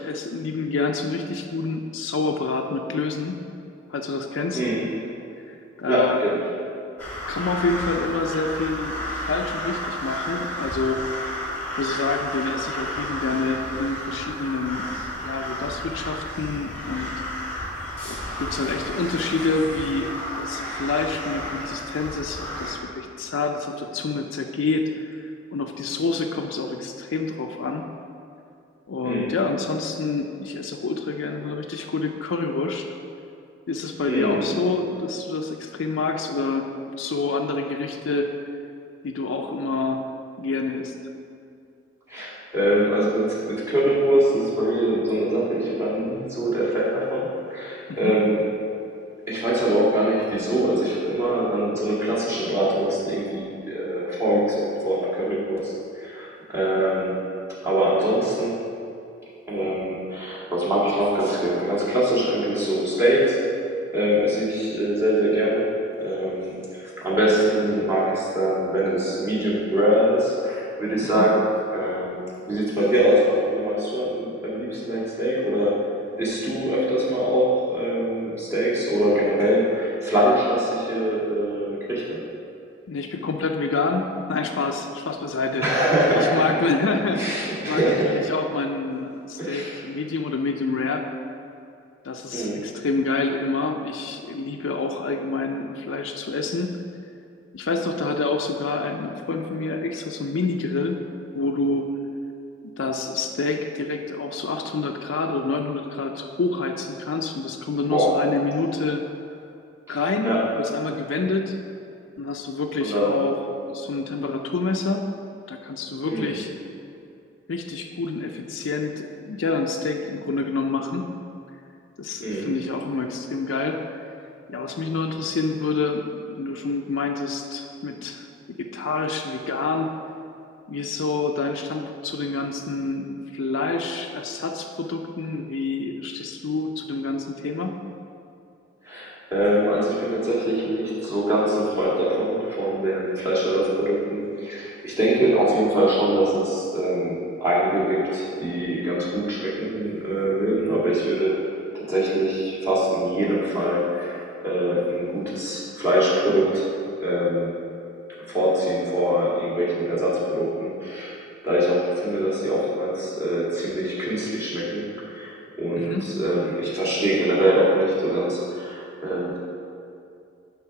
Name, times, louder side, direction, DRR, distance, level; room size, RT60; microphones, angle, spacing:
voice 1, 0.0-3.4 3.9-4.6 5.5-6.2 7.3-11.1 11.8-14.9 15.2-17.1 18.0-20.1 20.4-25.1 25.5-27.9 28.9-32.9 33.7-36.7 37.0-38.3 39.0-40.1 40.4-40.9 47.9-48.1 71.2-71.3 82.9-85.7 86.1-91.0 92.0-96.8 97.5-101.1 101.3-101.9 102.6-109.0 109.9-111.6 112.2-113.4 113.7-115.1 115.5-116.5 117.5-121.1 122.0-123.8 124.5-128.3 128.6-129.9 130.7-137.7 165.8-166.1, left 3 dB, 90° left, 3 dB, 0.5 m, -27 dB
voice 2, 4.5-4.9 5.9-6.4 29.0-29.3 34.1-34.5 42.1-48.4 49.3-57.2 57.6-58.5 59.5-63.4 63.9-65.7 66.0-71.4 71.7-75.7 76.2-82.2 85.6-86.5 87.1-88.2 89.4-89.8 92.3-92.6 107.9-108.1 109.9-110.0 110.2-110.4 112.8-113.2 116.1-116.4 122.2-122.5 138.8-147.1 147.4-151.3 151.7-156.7 157.0-157.5 158.3-161.2 161.4-169.4, right 1 dB, 15° right, -8 dB, 2.0 m, -23 dB
sound 1, 7.0-22.7, left 1 dB, 10° left, 1.5 m, -32 dB
10.5 x 3.5 x 5.9 m, 2.5 s
head